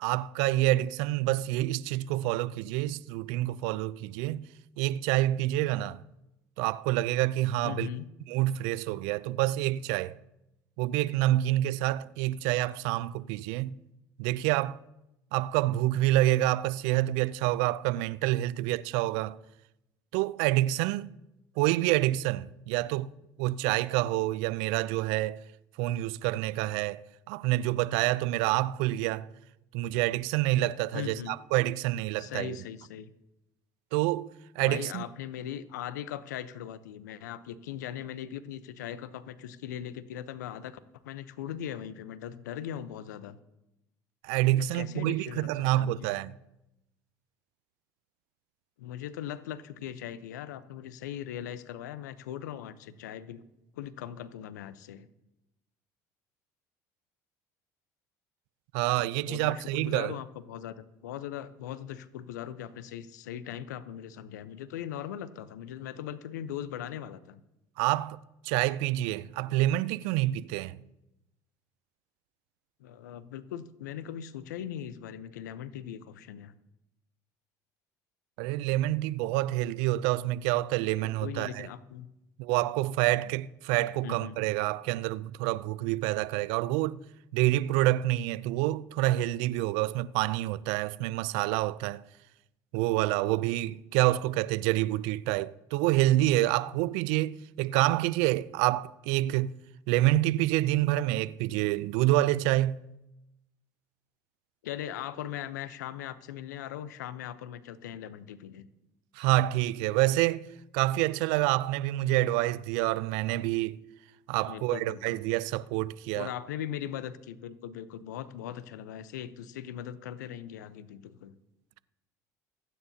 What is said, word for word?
आपका ये एडिक्शन, बस ये इस चीज को फॉलो कीजिए, इस रूटीन को फॉलो कीजिए। एक चाय पीजिएगा ना, तो आपको लगेगा कि हाँ हम्म। बिल्कुल मूड फ्रेश हो गया है। तो बस एक चाय, वो भी एक नमकीन के साथ एक चाय आप शाम को पीजिए। देखिए आप, आपका भूख भी लगेगा, आपका सेहत भी अच्छा होगा, आपका मेंटल हेल्थ भी अच्छा होगा। तो एडिक्शन, कोई भी एडिक्शन, या तो वो चाय का हो या मेरा जो है फोन यूज करने का है। आपने जो बताया तो मेरा आँख खुल गया। तो मुझे एडिक्शन नहीं लगता था, हम्म जैसे आपको हम्म। एडिक्शन नहीं लगता सही है। सही सही। तो भाई एडिक्शन, आपने मेरी आधे कप चाय छुड़वा दी। मैं, आप यकीन जाने, मैंने भी अपनी जो चाय का कप मैं चुस्की ले लेके पी रहा था, मैं आधा कप मैंने छोड़ दिया है वहीं पे। मैं डर डर गया हूँ बहुत ज्यादा। ये एडिक्शन कैसी कोई भी एडिक्शन आप खतरनाक समझाते होता हैं? है। मुझे तो लत लग चुकी है चाय की यार। आपने मुझे सही रियलाइज करवाया। मैं छोड़ रहा हूँ आज से चाय, बिल्कुल ही कम कर दूंगा मैं आज से। हाँ, ये चीज बहुत आप बहुत सही कर। शुक्रगुजार हूँ आपका, बहुत ज़्यादा बहुत ज़्यादा बहुत ज़्यादा शुक्रगुजार हूँ कि आपने सही सही टाइम पे आपने मुझे समझाया। मुझे तो ये नॉर्मल लगता था, मुझे, मैं तो बल्कि अपनी डोज बढ़ाने वाला था। आप चाय पीजिए, आप लेमन टी क्यों नहीं पीते हैं? अ, बिल्कुल, मैंने कभी सोचा ही नहीं इस बारे में कि लेमन टी भी एक ऑप्शन है। अरे लेमन टी बहुत हेल्दी होता है, उसमें क्या होता है, लेमन कोई होता नहीं, है। लेकिन आप। वो आपको फैट के फैट को हम्म कम हम्म। करेगा, आपके अंदर थोड़ा भूख भी पैदा करेगा। और वो डेयरी प्रोडक्ट नहीं है, तो वो थोड़ा हेल्दी भी होगा। उसमें पानी होता है, उसमें मसाला होता है, वो वाला, वो भी क्या उसको कहते हैं, जड़ी बूटी टाइप। तो वो हेल्दी है, आप वो पीजिए। एक काम कीजिए, आप एक लेमन टी पीजिए दिन भर में, एक पीजिए दूध वाले चाय। चले आप और मैं मैं शाम में आपसे मिलने आ रहा हूँ। शाम में आप और मैं चलते हैं लेमन टी पीने। हाँ ठीक है। वैसे काफी अच्छा लगा, आपने भी मुझे एडवाइस दिया और मैंने भी आपको बिल्कुल एडवाइस बिल्कुल। दिया, सपोर्ट किया। और आपने भी मेरी मदद की। बिल्कुल बिल्कुल, बहुत बहुत अच्छा लगा। ऐसे एक दूसरे की मदद करते रहेंगे आगे भी। बिल्कुल।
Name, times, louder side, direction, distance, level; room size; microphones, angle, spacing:
voice 1, 0.0-4.5 4.8-6.0 6.6-7.9 8.3-10.2 10.8-13.8 14.2-14.8 15.3-19.4 20.1-21.1 21.6-23.1 23.4-25.4 25.8-29.3 29.7-32.6 33.9-34.3 34.6-35.0 44.2-46.3 58.7-60.1 67.8-68.2 68.4-70.8 78.4-81.7 82.4-87.0 87.3-92.0 92.7-99.5 99.9-102.8 109.1-110.5 110.7-113.8 114.3-116.3, right 16 dB, 70° right, 0.5 m, -27 dB
voice 2, 7.6-8.1 30.9-31.3 32.2-33.1 34.6-43.4 44.5-45.5 45.7-46.1 48.8-53.4 53.7-55.1 59.3-67.4 72.8-76.5 81.2-82.1 84.0-84.4 104.6-108.7 114.4-115.2 116.1-121.3, left 10 dB, 80° left, 0.8 m, -39 dB
27.5 x 9.4 x 2.8 m
hypercardioid pair, 65°, 9 cm